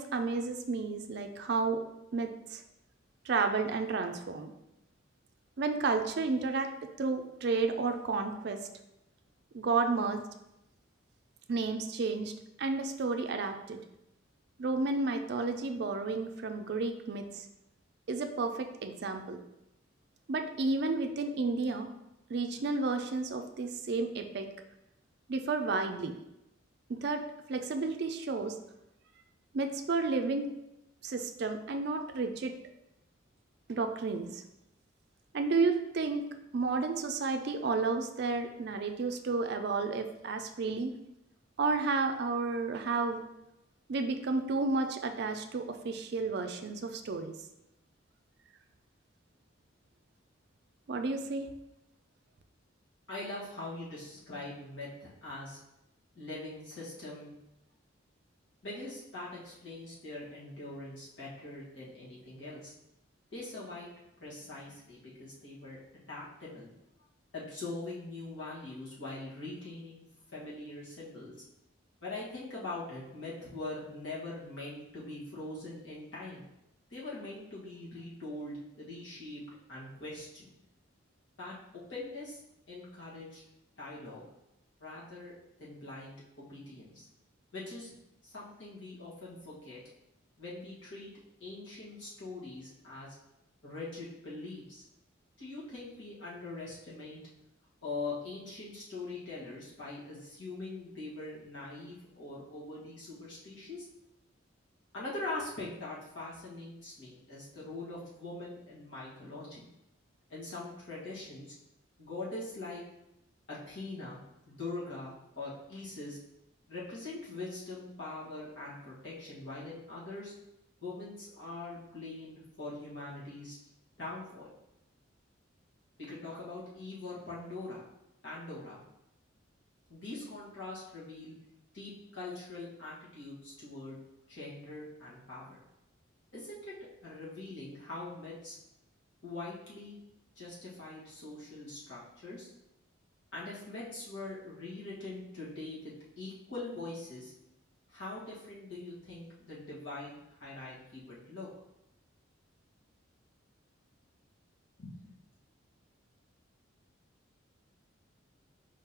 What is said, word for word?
amazes me is like how myths traveled and transformed. When culture interact through trade or conquest, God merged, names changed, and the story adapted. Roman mythology borrowing from Greek myths is a perfect example. But even within India, regional versions of this same epic differ widely. That flexibility shows myths were living system and not rigid doctrines. And do you think modern society allows their narratives to evolve if, as freely, or have or have we become too much attached to official versions of stories? What do you say? I love how you describe myth as living system because that explains their endurance better than anything else. They survived precisely because they were adaptable, absorbing new values while retaining familiar symbols. When I think about it, myths were never meant to be frozen in time. They were meant to be retold, reshaped, and questioned. That openness encouraged dialogue rather than blind obedience, which is something we often forget when we treat ancient stories as rigid beliefs. Do you think we underestimate uh, ancient storytellers by assuming they were naive or overly superstitious? Another aspect that fascinates me is the role of woman in mythology. In some traditions, goddess like Athena, Durga, or Isis represent wisdom, power, and protection, while in others, women are blamed for humanity's downfall. We could talk about Eve or Pandora, Pandora. These contrasts reveal deep cultural attitudes toward gender and power. Isn't it revealing how myths quietly justified social structures? And if myths were rewritten today with equal voices, how different do you think the divine hierarchy would look?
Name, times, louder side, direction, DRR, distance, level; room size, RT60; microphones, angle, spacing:
voice 1, 0.0-1.8 2.1-2.6 3.3-4.5 5.6-8.6 9.5-10.2 11.5-12.3 12.6-13.8 14.6-17.5 18.1-19.4 20.3-21.9 22.3-24.5 25.3-26.2 26.9-28.6 29.5-30.5 31.0-32.6 33.7-34.4 35.3-36.3 36.5-40.9 41.6-43.2 43.9-47.3 50.9-51.5, right 3 dB, 55° right, 6 dB, 0.4 m, -32 dB
voice 2, 53.1-55.6 56.1-57.3 58.6-62.7 63.3-63.9 64.2-66.7 67.3-70.0 70.3-71.3 72.0-76.4 76.9-80.5 81.4-82.4 82.7-83.4 83.8-84.2 84.8-87.1 87.5-89.8 90.4-91.1 91.4-93.1 93.6-94.8 95.4-97.2 97.8-103.9 104.9-109.6 110.3-111.5 112.0-112.8 113.5-114.2 114.5-116.2 116.7-120.3 120.8-123.6 124.0-124.5 126.0-127.9 128.2-128.8 129.9-131.3 131.7-134.0 134.3-135.6 136.3-136.7 137.0-138.6 139.2-140.0 140.3-142.5 143.3-147.3 147.9-151.5 154.8-155.1, left 2 dB, 65° left, -7 dB, 1.6 m, -43 dB
4.8 x 3.7 x 2.9 m, 0.87 s
head